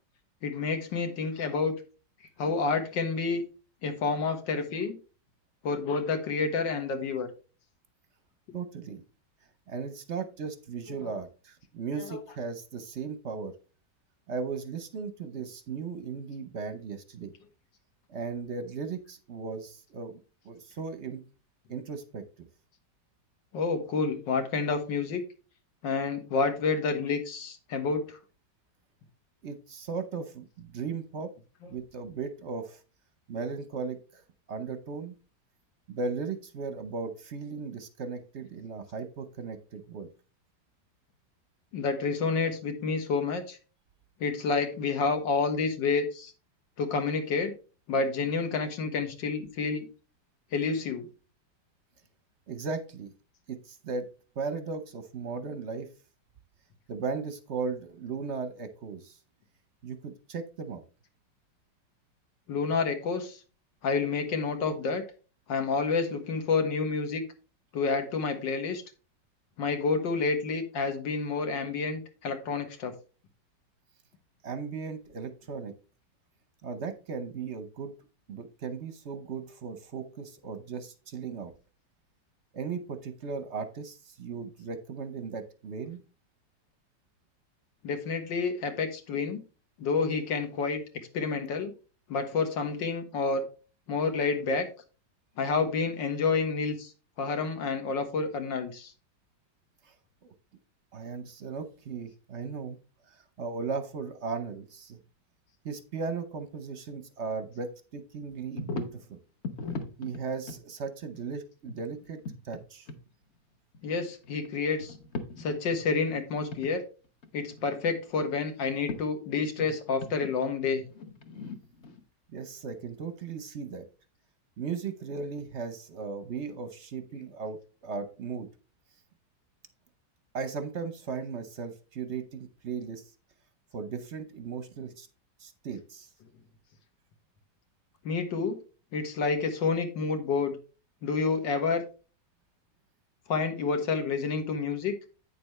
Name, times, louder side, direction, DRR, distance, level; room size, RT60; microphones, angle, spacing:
voice 1, 0.4-1.7 2.4-3.4 3.8-5.0 5.6-7.3 11.0-11.2 11.9-12.4 23.5-25.2 25.8-28.2 31.6-31.7 41.7-43.6 44.2-46.3 46.8-47.5 47.9-49.9 50.5-51.1 62.5-63.4 63.8-65.0 65.5-67.2 67.7-68.8 69.6-72.9 87.8-89.4 89.8-90.8 91.1-91.7 92.1-93.5 93.9-94.7 95.4-96.9 97.2-98.9 113.8-114.9 115.4-116.8 117.3-120.8 138.1-138.6 138.9-140.6 141.0-141.8 143.3-144.9, left 4 dB, 75° left, 7 dB, 1.9 m, -29 dB
voice 2, 8.5-9.0 9.7-13.5 14.3-17.3 18.1-20.2 20.4-21.2 21.7-22.2 29.4-31.3 31.7-32.8 33.3-34.2 34.5-35.1 35.9-40.1 52.5-53.1 53.5-54.1 54.4-55.9 56.9-59.2 59.8-60.8 74.4-75.7 76.6-77.9 78.3-81.5 82.5-86.0 99.8-99.9 100.2-100.3 100.9-102.8 103.1-105.0 105.6-109.2 110.0-112.2 112.4-112.9 122.3-123.9 124.6-128.5 130.3-133.0 133.7-135.1 135.4-136.1, right 5 dB, 50° right, 9 dB, 0.8 m, -37 dB
sound 1, 108.6-109.0 109.4-110.6 111.7-112.6 112.9-113.0 113.7-114.5 114.8-116.2 116.5-116.7 117.1-118.0 118.6-119.0 119.4-122.0, left 3 dB, 45° left, 1.1 m, -39 dB
8.9 x 6.8 x 3.2 m, 0.34 s
omnidirectional pair, 2.0 m